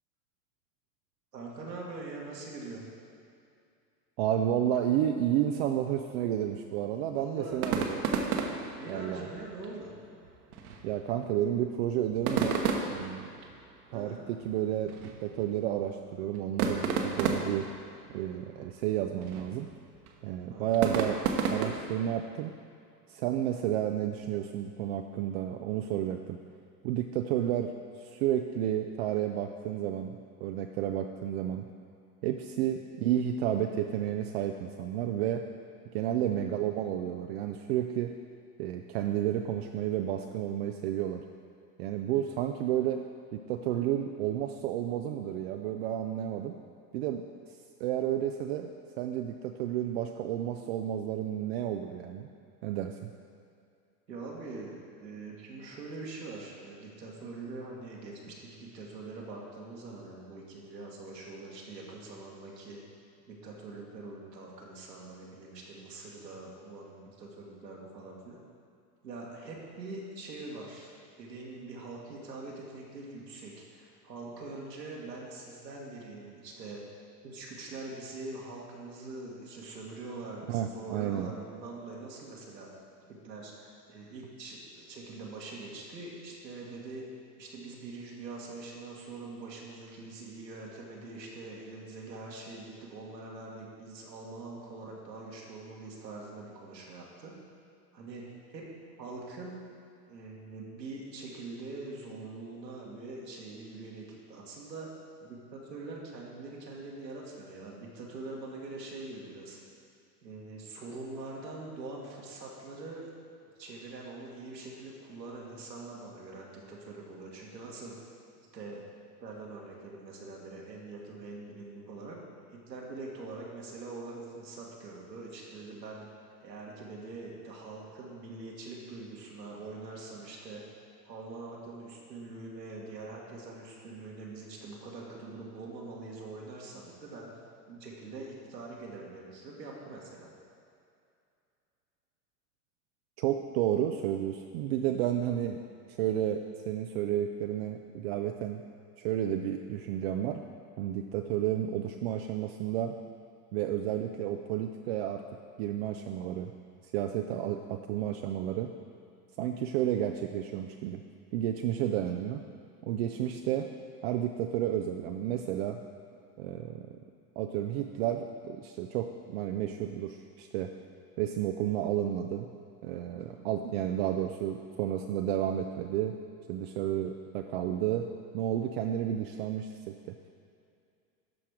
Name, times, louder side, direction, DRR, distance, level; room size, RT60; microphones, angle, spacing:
voice 1, 1.3-2.9 7.0-7.9 8.7-9.9 13.9-14.3 20.5-20.8 32.6-32.7 36.1-36.4 54.1-62.8 63.3-68.4 69.0-70.9 71.2-76.8 77.2-82.7 83.0-87.1 87.4-97.4 97.9-98.7 99.0-99.6 100.1-104.9 105.2-109.6 110.2-113.1 113.6-118.0 118.5-118.8 119.2-122.2 122.5-126.1 126.4-130.6 131.0-137.3 137.7-140.3 159.5-159.7 173.1-173.4, right 3 dB, 90° right, -3 dB, 2.0 m, -43 dB
voice 2, 4.2-8.0 8.9-9.3 10.8-12.6 12.9-13.3 13.9-14.9 15.2-17.7 18.1-19.7 20.2-21.2 21.5-22.5 23.1-26.4 26.8-27.7 28.0-31.7 32.2-35.5 35.9-38.1 38.6-41.2 41.8-43.0 43.3-46.5 46.9-47.2 47.8-48.7 49.0-52.3 52.6-53.1 80.5-81.3 143.2-145.6 146.0-148.6 149.0-150.4 150.8-153.0 153.5-155.2 155.6-156.5 156.9-158.7 159.4-161.0 161.3-162.4 162.8-163.7 164.0-165.8 166.4-167.0 167.4-170.7 171.2-172.5 172.8-176.1 176.5-180.2, right 11 dB, 40° right, 5 dB, 0.4 m, -31 dB
sound 1, 7.5-22.1, right 5 dB, 60° right, 1.2 m, -34 dB
12.5 x 4.5 x 4.9 m, 2.4 s
hypercardioid pair, 100°, 49 cm